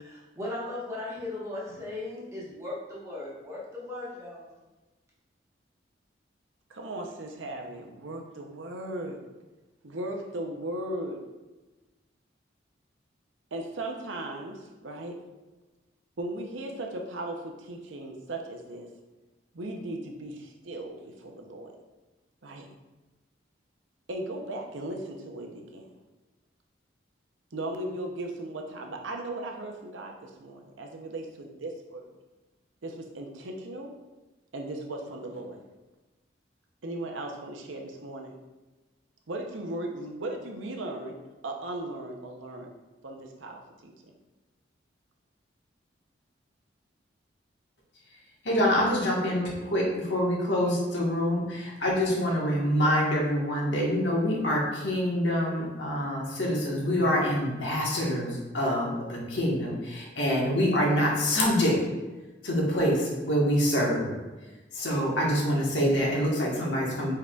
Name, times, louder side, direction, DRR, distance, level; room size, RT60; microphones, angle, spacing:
voice 1, 0.0-4.5, left 2 dB, 15° right, -7 dB, 1.2 m, -37 dB
voice 2, 6.7-9.2 9.8-11.2 13.5-15.2 16.2-18.9 19.5-21.8 22.4-22.7 24.1-25.9 27.5-32.1 32.8-33.9 34.5-35.6 36.8-38.3 39.3-41.2 41.4-42.7 43.0-44.1, right 1 dB, 90° right, 2 dB, 0.7 m, -37 dB
voice 3, 48.4-61.8 62.4-64.1 64.7-67.1, equal, 75° left, -3 dB, 1.4 m, -26 dB
4.8 x 4.6 x 2.3 m, 1.2 s
head